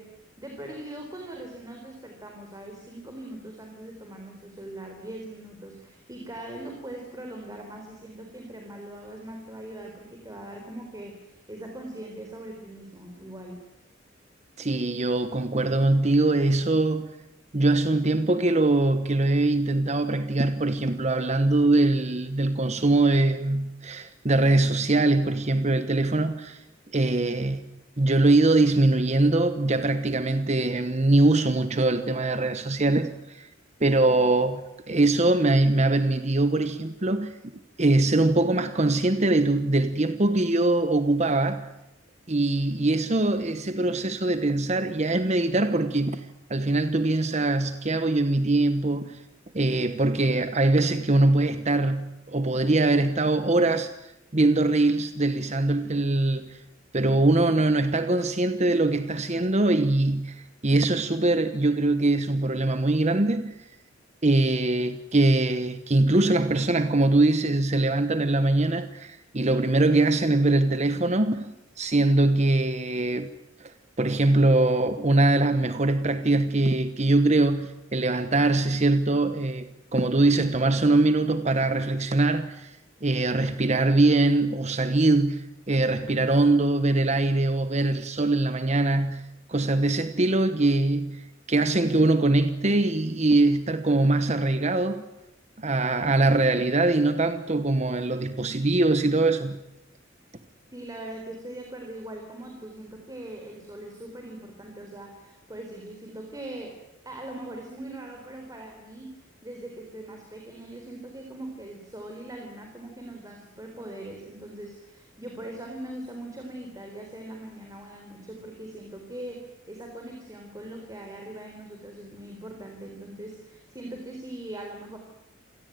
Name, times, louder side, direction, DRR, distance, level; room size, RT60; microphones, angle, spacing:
voice 1, 0.0-13.6 100.7-106.8 107.0-125.0, right 1 dB, 20° right, 2 dB, 4.0 m, -41 dB
voice 2, 14.6-17.1 17.5-26.6 26.9-27.6 28.0-33.5 33.8-37.3 37.8-41.7 42.3-49.2 49.5-56.6 56.9-63.5 64.2-73.3 73.6-73.7 74.0-89.2 89.5-95.1 95.6-99.6, right 2 dB, 35° right, 10 dB, 1.0 m, -22 dB
27.0 x 18.0 x 9.3 m, 0.89 s
head